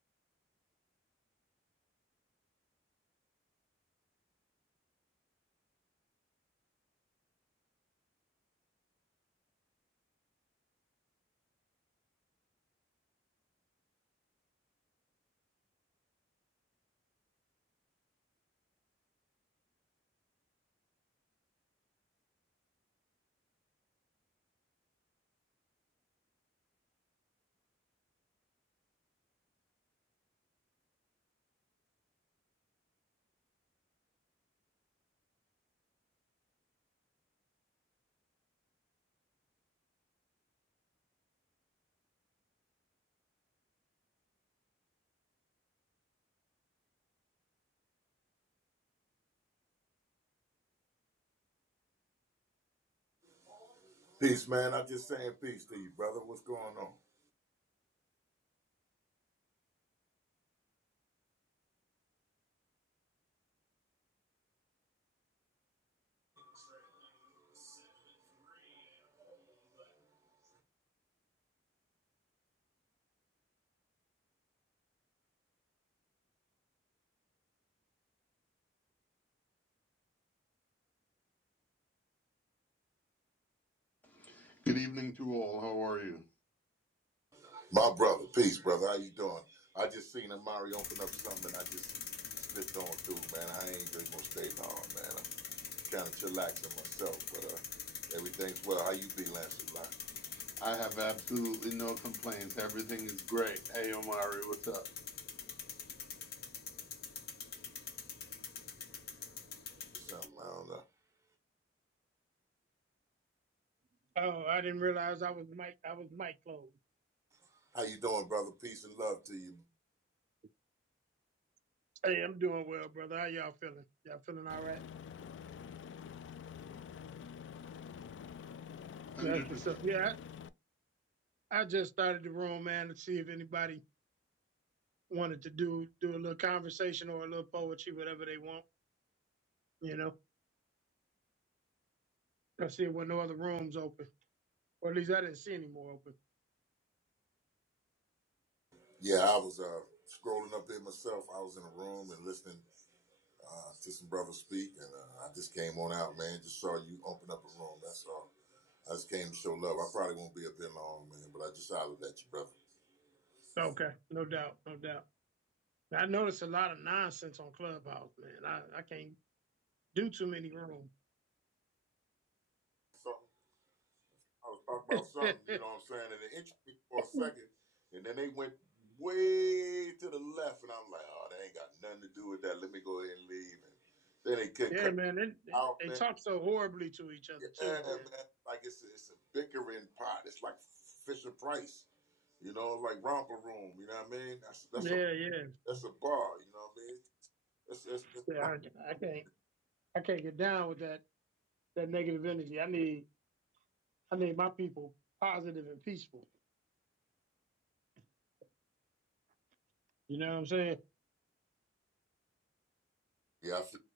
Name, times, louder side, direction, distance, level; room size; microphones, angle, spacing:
voice 1, 53.5-57.0 66.4-67.1 67.6-68.1 68.5-69.4 69.8-69.9 87.3-91.9 92.4-95.3 95.5-97.6 98.1-99.9 109.9-110.8 117.7-119.6 148.7-152.6 153.4-158.2 158.8-162.5 173.0-173.2 174.4-176.4 176.9-177.3 177.9-178.5 178.8-183.7 184.2-184.9 185.5-186.0 187.4-190.5 191.1-191.8 192.4-195.0 195.7-197.0 197.7-198.0 198.4-198.5 213.4-213.8, right 2 dB, 15° right, 0.9 m, -39 dB
voice 2, 84.1-86.2 100.6-104.8 129.1-129.6, equal, 10° left, 1.1 m, -38 dB
sound 1, 90.7-110.3, left 6 dB, 55° left, 0.9 m, -45 dB
voice 3, 114.2-116.7 122.0-124.8 129.2-130.2 131.5-133.8 135.1-138.6 139.8-140.1 142.6-143.9 144.8-146.0 163.6-165.0 165.9-169.2 169.9-170.9 174.9-175.6 177.1-177.3 184.7-188.0 194.8-195.5 197.9-199.2 199.9-201.0 201.8-203.0 204.1-204.9 205.2-206.2 210.1-210.8, right 5 dB, 40° right, 0.3 m, -37 dB
Aircraft, 124.5-130.5, left 7 dB, 85° left, 0.3 m, -48 dB
4.8 x 2.2 x 4.0 m
head